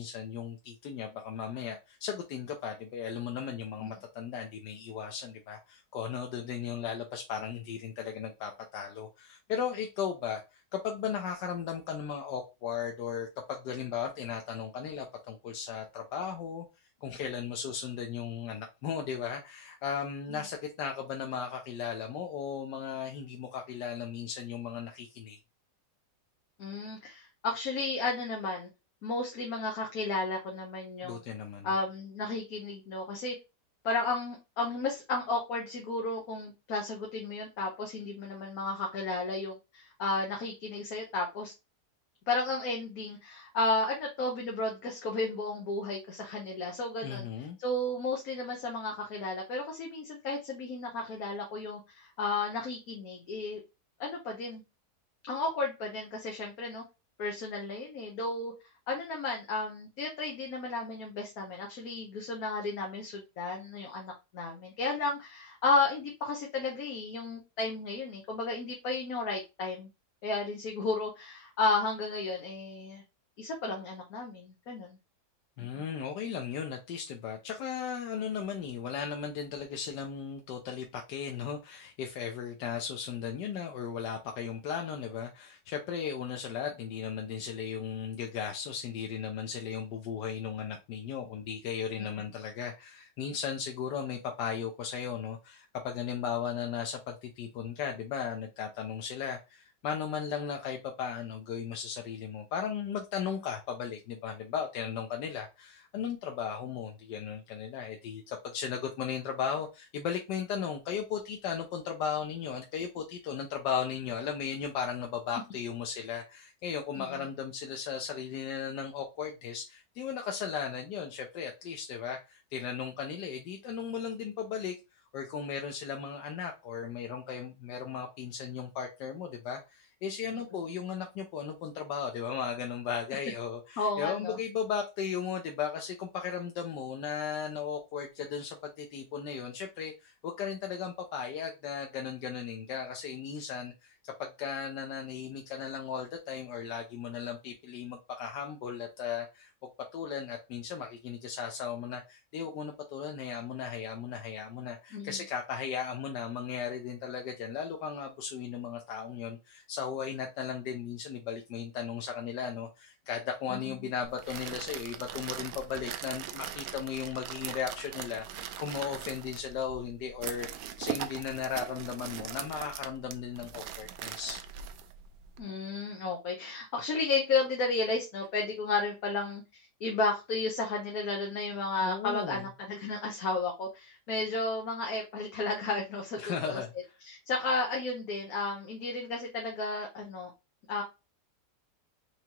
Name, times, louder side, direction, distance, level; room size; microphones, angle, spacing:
voice 1, 0.0-16.7 17.0-25.4 31.0-31.7 47.0-47.6 75.6-124.8 125.1-149.5 149.9-174.4 181.8-182.4 186.2-186.7, left 7 dB, 90° left, 1.3 m, -36 dB
voice 2, 26.6-28.7 29.0-31.2 31.6-33.3 33.8-41.5 42.3-47.3 47.6-53.6 54.0-54.6 55.3-56.8 57.2-58.5 58.9-69.9 70.2-73.0 73.4-75.0 75.6-75.8 92.0-92.1 116.9-117.2 130.3-130.6 133.8-134.4 154.9-155.2 163.5-163.6 175.4-186.2 186.4-186.6 187.1-190.3 190.7-190.8, left 3 dB, 65° left, 1.3 m, -33 dB
sound 1, 164.0-175.4, right 9 dB, 90° right, 1.2 m, -41 dB
4.7 x 2.9 x 2.8 m
omnidirectional pair, 1.8 m